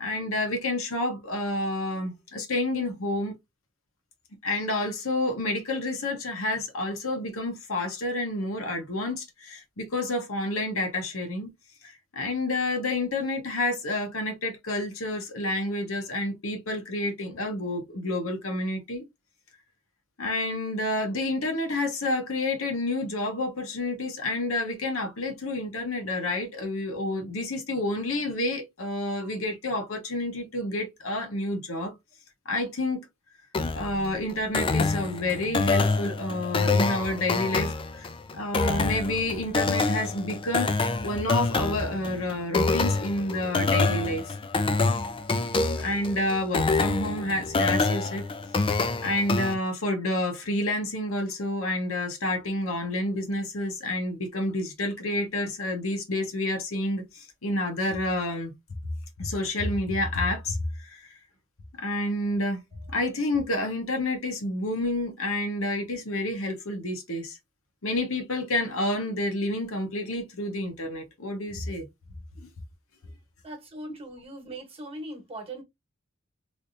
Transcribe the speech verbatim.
and uh, we can shop uh, staying in home. And also medical research has also become faster and more advanced because of online data sharing. And uh, the internet has uh, connected cultures, languages, and people, creating a go- global community. And uh, the internet has uh, created new job opportunities, and uh, we can apply through internet, uh, right? Uh, we, oh, this is the only way uh, we get the opportunity to get a new job. I think uh, internet is uh, very helpful uh, in our daily life. Uh, maybe internet has become one of our uh, routines in the daily life. And uh, work from home has, as you said, and uh, for the freelancing also, and uh, starting online businesses and become digital creators, uh, these days we are seeing in other um, social media apps. And uh, I think uh, internet is booming, and uh, it is very helpful these days. Many people can earn their living completely through the internet. What do you say? That's so true. You've made so many important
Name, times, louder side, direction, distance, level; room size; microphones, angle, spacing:
voice 1, 0.0-3.4 4.4-11.5 11.8-19.1 20.2-31.9 32.4-33.1 33.7-44.4 45.8-48.3 48.8-58.5 59.2-61.0 61.8-62.6 62.9-67.4 67.8-71.9 72.4-72.5, left 1 dB, 70° left, 1.0 m, -29 dB
sound 1, 33.5-49.5, left 3 dB, 25° left, 0.4 m, -26 dB
voice 2, 73.4-75.6, right 1 dB, 30° right, 1.2 m, -40 dB
3.3 x 2.6 x 2.5 m
head